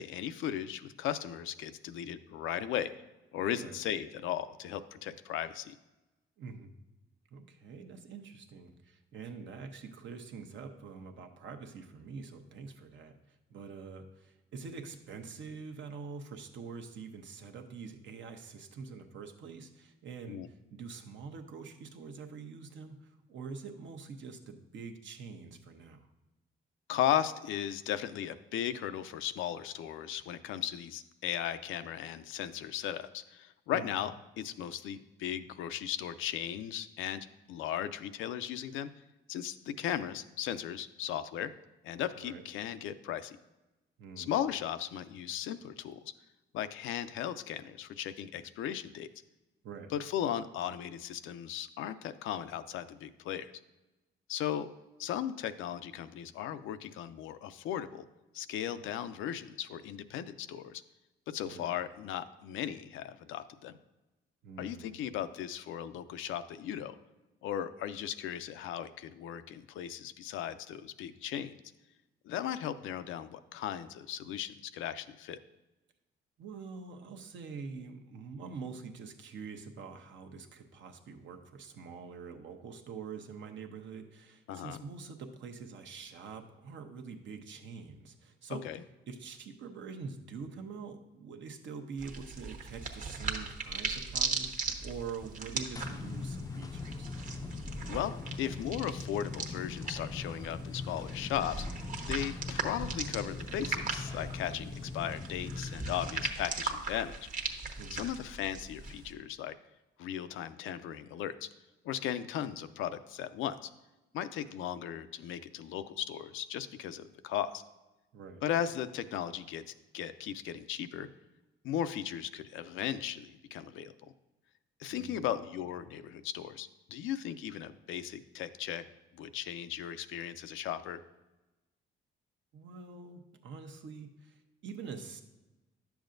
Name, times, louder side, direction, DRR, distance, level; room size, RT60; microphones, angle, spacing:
voice 1, 0.0-2.9 3.3-5.8 20.3-20.5 26.9-38.9 39.3-41.5 41.8-43.4 44.2-46.1 46.5-49.1 49.9-53.5 54.3-54.7 55.0-58.0 58.3-60.8 61.3-63.8 64.6-66.9 67.4-71.5 72.2-75.4 84.5-84.8 88.5-88.8 97.9-107.1 107.9-109.5 110.0-111.5 111.8-113.7 114.1-117.6 118.4-119.6 119.9-121.1 121.6-124.1 124.8-128.8 129.1-131.0, left 10 dB, 85° left, 12 dB, 0.5 m, -36 dB
voice 2, 6.4-6.8 7.3-26.1 33.7-34.0 42.2-42.4 44.0-44.3 49.6-49.9 61.5-61.8 64.4-65.1 76.4-88.7 89.1-97.1 107.8-108.1 118.1-118.4 124.9-125.3 132.5-135.2, right 5 dB, 70° right, 5 dB, 0.9 m, -45 dB
sound 1, 92.0-109.1, right 4 dB, 40° right, 1.0 m, -39 dB
sound 2, 95.8-106.3, left 4 dB, 20° left, 0.4 m, -41 dB
10.5 x 7.0 x 2.6 m, 1.0 s
cardioid pair, 90°, 20 cm